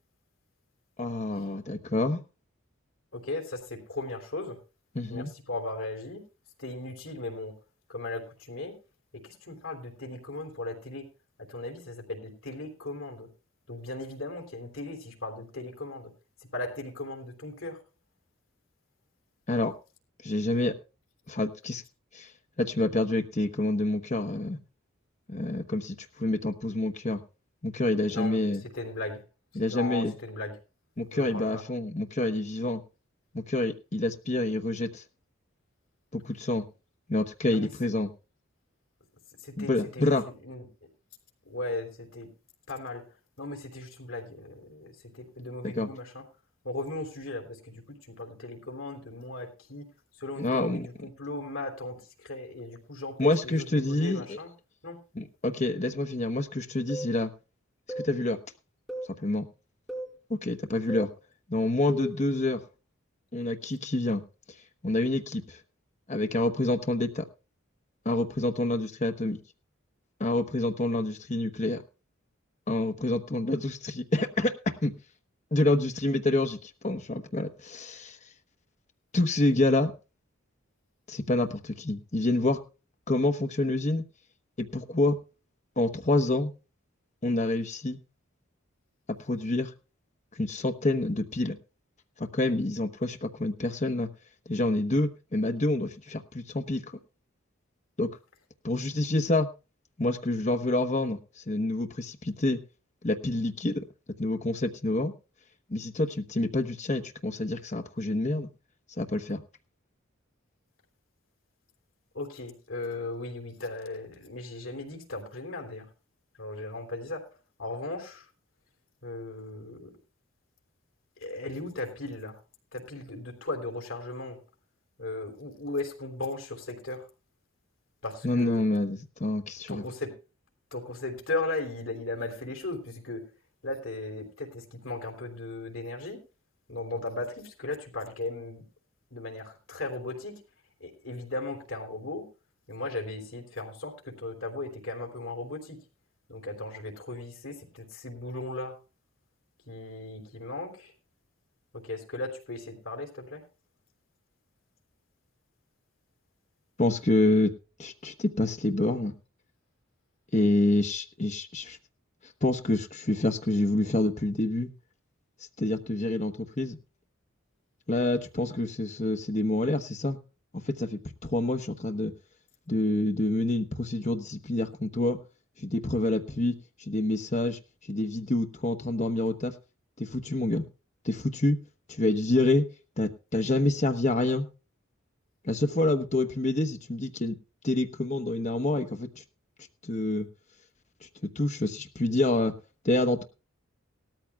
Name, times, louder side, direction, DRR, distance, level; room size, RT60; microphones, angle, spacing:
voice 1, 1.0-2.2 4.9-5.3 19.5-19.7 20.2-20.7 21.3-21.8 22.1-22.3 22.6-24.6 25.3-27.2 27.6-28.6 29.5-30.1 31.0-32.8 33.3-35.0 36.1-36.6 37.1-38.1 39.6-40.3 45.6-45.9 50.4-50.9 53.2-54.4 55.1-57.3 58.0-58.4 59.2-59.4 60.4-61.1 61.5-62.6 63.3-64.2 64.8-65.6 66.1-67.2 68.0-69.4 70.2-71.8 72.7-75.0 75.5-78.2 79.1-79.9 81.1-82.6 83.1-84.0 84.6-85.2 85.8-86.5 87.2-88.0 89.3-89.7 90.4-91.6 92.2-94.1 94.5-96.8 98.0-98.1 98.6-99.5 100.0-101.2 101.5-102.6 103.0-103.8 104.2-105.1 105.7-108.5 109.0-109.4 128.2-129.8 156.8-157.5 157.8-159.1 160.3-161.8 162.4-164.7 165.6-166.8 167.9-170.2 170.7-172.1 172.7-175.2 175.6-176.5 176.9-177.6 177.9-179.5 180.0-180.7 181.0-181.6 181.9-182.7 183.0-184.5 185.4-187.4 187.6-189.2 189.8-190.3 191.4-192.5 192.8-193.2, left 2 dB, 35° left, 7 dB, 1.0 m, -27 dB
voice 2, 3.1-4.6 5.1-6.2 6.6-7.5 7.9-8.8 9.1-11.1 11.5-13.3 13.7-16.1 16.5-17.8 28.1-28.4 28.7-29.2 29.7-30.6 31.1-31.6 37.5-37.7 39.4-40.7 41.5-42.3 42.7-43.1 43.4-46.2 46.6-49.9 50.2-54.5 54.8-55.0 112.1-115.9 116.4-118.3 119.0-119.9 121.2-122.4 122.7-124.4 125.0-127.1 128.0-128.6 129.7-130.2 130.7-133.3 133.6-136.2 136.7-138.6 139.1-140.4 140.8-142.2 142.7-145.8 146.3-148.8 149.7-150.9 151.7-153.4, left 2 dB, 75° left, 2 dB, 3.4 m, -37 dB
Standard beep pre-start, 56.9-57.1 57.9-58.1 58.9-59.1 59.9-60.1 60.9-61.1 61.9-62.2, equal, ahead, 5.2 m, -35 dB
18.5 x 13.5 x 2.3 m, 0.31 s
head